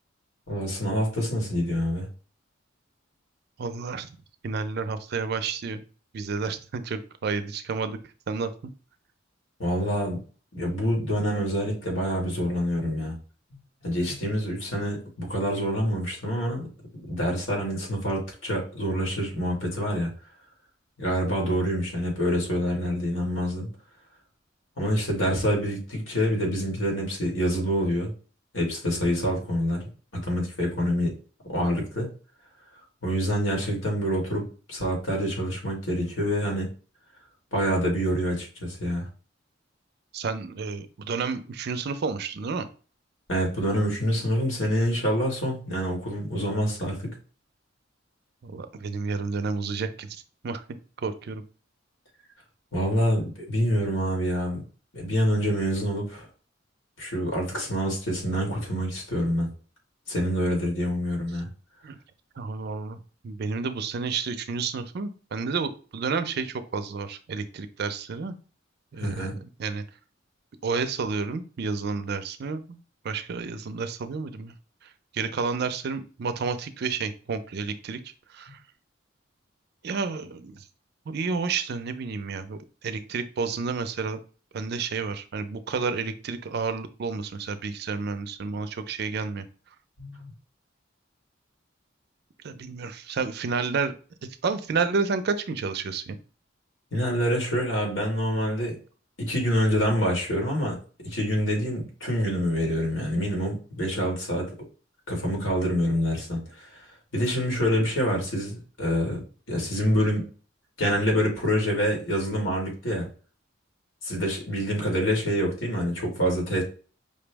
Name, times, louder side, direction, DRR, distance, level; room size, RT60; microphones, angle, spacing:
voice 1, 0.5-2.1 9.6-10.2 10.5-13.2 13.8-16.7 17.1-20.1 21.0-23.7 24.8-28.1 28.5-31.1 31.5-32.1 33.0-36.7 37.5-39.1 43.3-47.1 52.7-54.6 54.9-56.3 57.0-59.5 60.1-61.5 69.0-69.3 90.0-90.3 96.9-98.8 99.2-100.8 101.0-104.5 105.1-106.7 107.1-110.2 110.8-113.1 114.0-116.6, equal, 85° left, 0 dB, 1.6 m, -26 dB
voice 2, 3.6-4.1 4.4-5.8 6.1-8.0 8.3-8.7 40.1-42.7 48.4-50.1 50.4-50.6 51.0-51.4 61.8-62.0 62.4-68.3 68.9-69.8 70.6-74.5 75.1-78.0 78.3-78.6 79.8-80.6 81.1-82.6 82.8-84.2 84.5-89.5 92.4-93.9 94.2-96.2, right 4 dB, 55° right, 10 dB, 0.4 m, -30 dB
5.2 x 2.0 x 3.3 m, 0.38 s
head